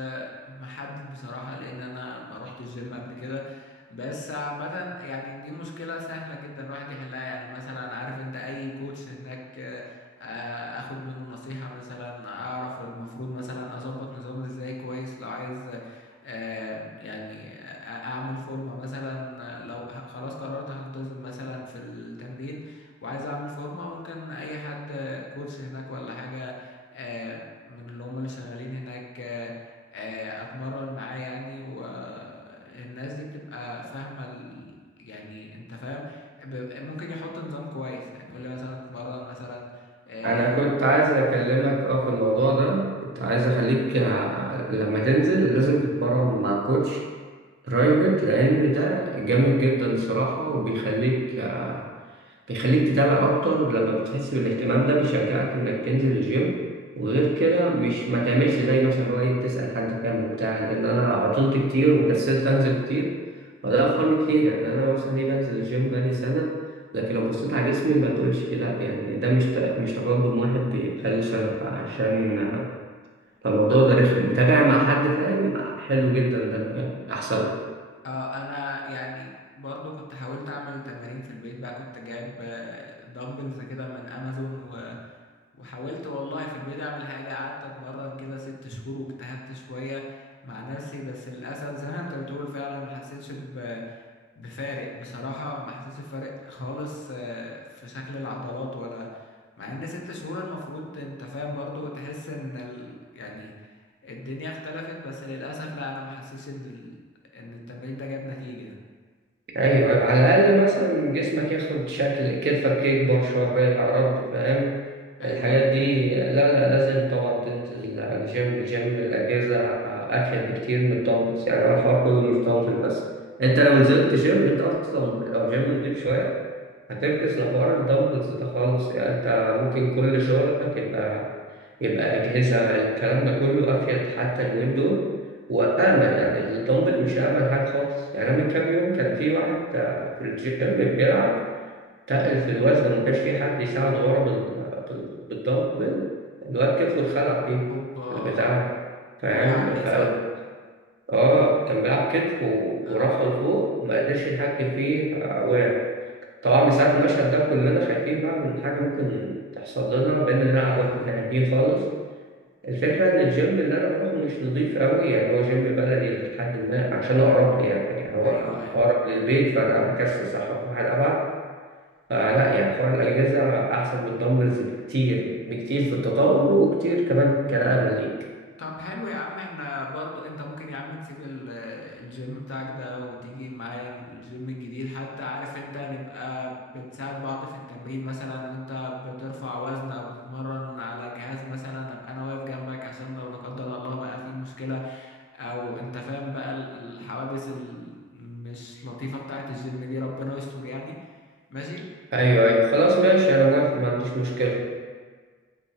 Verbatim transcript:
محدد بصراحة لأن أنا ما رحتش جيم قبل كده. بس عامة يعني دي مشكلة سهلة جدا الواحد يحلها. يعني مثلا عارف انت اي كوتش هناك، آه، اخد منه نصيحة مثلا، اعرف المفروض مثلا اظبط نظامي ازاي كويس لو عايز آه، يعني اعمل فورمة مثلا. لو خلاص قررت هنتظم مثلا في التمرين وعايز اعمل فورمة، ممكن اي حد كوتش هناك ولا حاجة آه، من اللي هم اللي شغالين هناك آه، آه، اتمرن معاه يعني. والناس دي بتبقى فاهمة ال- يعني انت فاهم، ب- ممكن يحط نظام كويس. يعني يقول لي مثلا اتمرن مثلا انا آه، كنت عايز اكلمك اه في الموضوع ده، كنت عايز اخليك ع- لما تنزل لازم تتمرن مع كوتش برايفت، لان ده جامد جدا الصراحة، وبيخليك آه، بيخليك تتابع اكتر. لما بتحس بالاهتمام ده بيشجعك انك تنزل الجيم. وغير كده مش ما تعملش زي مثلا اللي هو ايه تسأل حد كام وبتاع، لان انا عطلت كتير وكسلت انزل كتير، وده اخرني كتير. يعني انا مثلا ايه بنزل الجيم بقالي سنة، لكن لو بصيت على جسمي ما تقولش لا، يعني ده مش ت- مش تقدم واحد بقاله سنة. فعشان فالموضوع ده رخم، متابع مع حد فاهم حلو جدا، ده يعني احسن لك. اه انا يعني برضو كنت حاولت اعمل تمارين في البيت بقى. كنت جايب آه، دمبلز كده من امازون و... وحاولت والله في البيت اعمل حاجة. قعدت اتمرن كده ست شهور واجتهدت شوية مع نفسي، بس للاسف زي ما انت بتقول فعلا ما حسيتش ب... بفارق بصراحة. ما حسيتش بفارق خالص آه، في شكل العضلات، ولا مع ان ست شهور المفروض انت فاهم برضو تحس ان ال... يعني الدنيا اختلفت. بس للأسف لا، انا ما حسيتش ان ال... ان التمرين ده جاب نتيجة. ايوه ايوه، على الاقل مثلا جسمك ياخد شكل، كتفك يكبر شويه يا رب، فاهم ايوه الحاجات دي. لا لا، لازم طبعا تنزل الجيم. الجيم الاجهزه افيد بكتير من الدمبلز، يعني هو الحوار كله مش دمبل بس. انت لو نزلت جيم، انت اصلا لو جيم نضيف شويه هتفكس لحوار الدمبلز ده خالص. يعني انت ممكن كل شغلك يبقى يبقى أجهزة، الكلام ده كله أفيد حتى اليومين دول، وآمن. يعني الدمبل مش آمن حاجة خالص. يعني أنا من كام يوم كان في واحد آه، في الجيم بيلعب تقل في الوزن وما كانش في حد يساعده ورا بال... بال... بالدمبل. الواد كتفه اتخلع فيه اوبا. البتاع، حاجة فاهم. عنيفة. اه كان بيلعب كتف و- اه ورفعه لفوق ما قدرش يتحكم فيه فوقع. طبعا من ساعة المشهد ده كلنا خايفين بقى من حاجة ممكن تحصل لنا، بقينا نلعب واحنا ايوه خايفين خالص. الفكرة إن الجيم اللي أنا بروحه مش نظيف قوي، يعني هو جيم بلدي لحد ما عشان أقرب لي، يعني هو ايوه ايوه. أقرب للبيت فأنا بكسس أروح واحد أبعد. فلا يعني حوار الأجهزة أحسن من الدمبلز بكتير بكتير في التطور، وكتير كمان كأمل ليك. طب حلو يا عم. احنا برضو انت ممكن يا عم تسيب ال- الجيم بتاعك ده وتيجي معايا الجيم الجديد. حتى عارف انت نبقى بنساعد بعض في التمرين مثلا، وانت بترفع وزن او بتتمرن على جهاز مثلا، ابقى انا واقف جنبك عشان لو لا قدر الله بقى في مشكلة، او انت فاهم بقى ال- الحوادث المش لطيفة بتاعت الجيم دي، ربنا يستر يعني. ماشي. أيوه أيوه خلاص ماشي، أنا موافق ما عنديش مشكلة.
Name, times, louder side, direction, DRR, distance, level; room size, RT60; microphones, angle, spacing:
voice 1, 0.0-40.6 71.0-71.6 78.0-85.0 85.5-94.0 94.4-99.3 99.6-103.5 104.0-107.0 107.3-108.8 115.2-115.7 147.7-148.5 149.3-150.1 152.9-153.4 160.6-161.1 168.2-168.8 178.6-200.9 201.5-201.8, left 2 dB, 80° left, 1 dB, 0.4 m, -36 dB
voice 2, 40.2-47.0 47.7-51.8 52.5-56.6 57.0-63.1 63.6-66.6 66.9-72.7 73.4-77.6 109.5-114.7 115.2-123.0 123.4-126.4 126.9-131.3 131.8-135.1 135.5-141.4 142.1-146.1 146.4-147.7 148.1-148.7 149.2-150.2 151.1-155.8 156.4-161.9 162.6-171.3 172.1-178.2 202.1-204.6, right 1 dB, 60° right, 0 dB, 0.4 m, -22 dB
3.8 x 2.2 x 2.7 m, 1.5 s
head